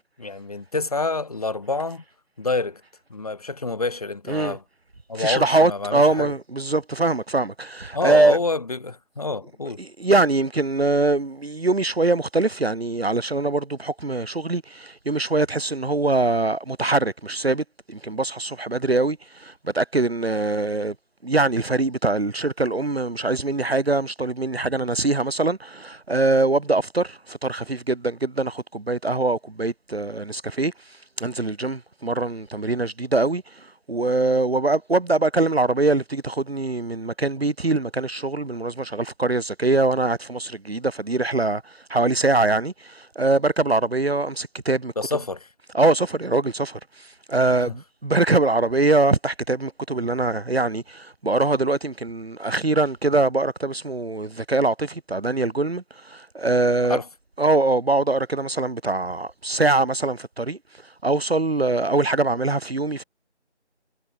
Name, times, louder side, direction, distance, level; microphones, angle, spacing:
voice 1, 0.2-2.0 2.4-2.8 3.1-4.6 5.1-6.3 7.9-9.8 45.0-45.5 47.7-47.8 56.9-57.1, left 3 dB, 30° left, 7.6 m, -27 dB
voice 2, 5.1-8.4 9.8-20.9 21.2-30.7 31.2-33.4 33.9-41.6 41.9-44.9 45.7-46.8 47.3-57.0 57.4-60.6 61.0-63.0, right 2 dB, 60° right, 1.7 m, -23 dB
figure-of-eight pair, 175°, 35 cm